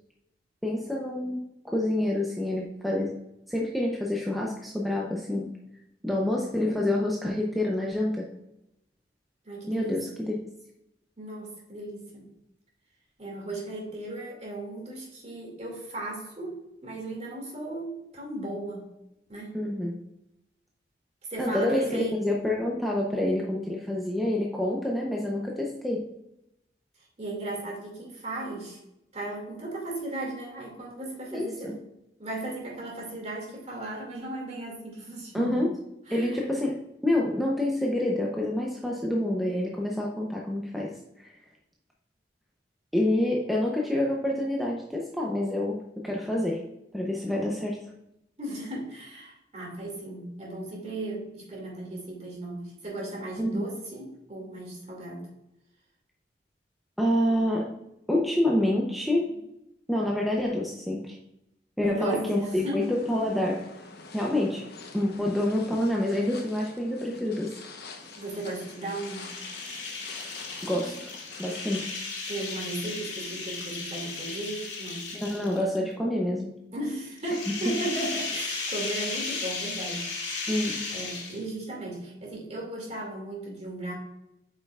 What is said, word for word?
Pensa num cozinheiro, assim, ele faz... Sempre que a gente fazia churrasco e sobrava, assim, do almoço, ele fazia o arroz carreteiro na janta. Ai, que Meu Deus, delícia. que delícia. Nossa, que delícia. É, o arroz carreteiro é, é um dos que eu faço, mas eu ainda não sou tão boa, né? Uhum. Que você Não, fala toda que vez que ele fazia, eu tem. perguntava pra ele como que ele fazia, e ele conta, né? Mas eu nunca testei. E é engraçado que quem faz fala com tanta facilidade, né? Aí quando você vai fazer, você Isso. vai fazer com aquela facilidade que falaram, mas não é bem assim que funciona. Uhum. Ele, tipo assim, meu, não tem segredo, é a coisa mais fácil do mundo. Aí ele começava a contar como que faz. E eu nunca tive a oportunidade de testar, mas eu, eu quero fazer, pra ver se vai dar certo. Ah, faz sim. É bom sempre experimentar receitas novas. Você gosta mais de Uhum. doce ou mais de salgado? Ah, ultimamente. Não, na verdade é doce sempre. Eu ia falar que Doce. eu mudei muito o paladar. Realmente, mudou meu paladar, mas ainda assim, eu acho que eu ainda prefiro doce. Você gosta de dar um, Gosto, bastante. tem alguma receita específica que você quer fazer? Não, não, gosto de comer mesmo. Comer é muito bom, verdade. Hum. É, e justamente, assim, eu gostava muito de um brownie.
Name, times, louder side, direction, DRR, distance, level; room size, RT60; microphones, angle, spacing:
voice 1, 0.6-3.1 3.5-5.5 6.0-8.3 9.7-10.3 19.5-19.9 21.4-26.1 31.3-31.7 35.3-35.7 36.1-41.3 42.9-46.7 46.9-47.8 53.4-53.6 57.0-57.8 58.1-59.4 59.9-61.2 61.8-63.6 64.1-64.7 64.9-67.5 70.6-71.1 71.4-72.0 75.2-76.5 80.5-80.8, left 1 dB, ahead, -2 dB, 0.7 m, -27 dB
voice 2, 9.4-10.0 11.2-12.3 13.2-18.8 19.3-19.5 21.3-22.3 27.2-28.8 29.1-31.8 32.2-35.7 36.1-36.4 48.4-55.3 61.8-62.9 68.2-69.3 72.3-75.1 76.7-80.5 80.9-83.9, right 2 dB, 40° right, -2 dB, 2.3 m, -36 dB
sound 1, 62.8-71.9, left 4 dB, 60° left, 1.0 m, -47 dB
sound 2, 68.0-75.8 77.2-81.6, left 4 dB, 80° left, 2.0 m, -36 dB
8.3 x 5.6 x 2.4 m, 0.85 s
head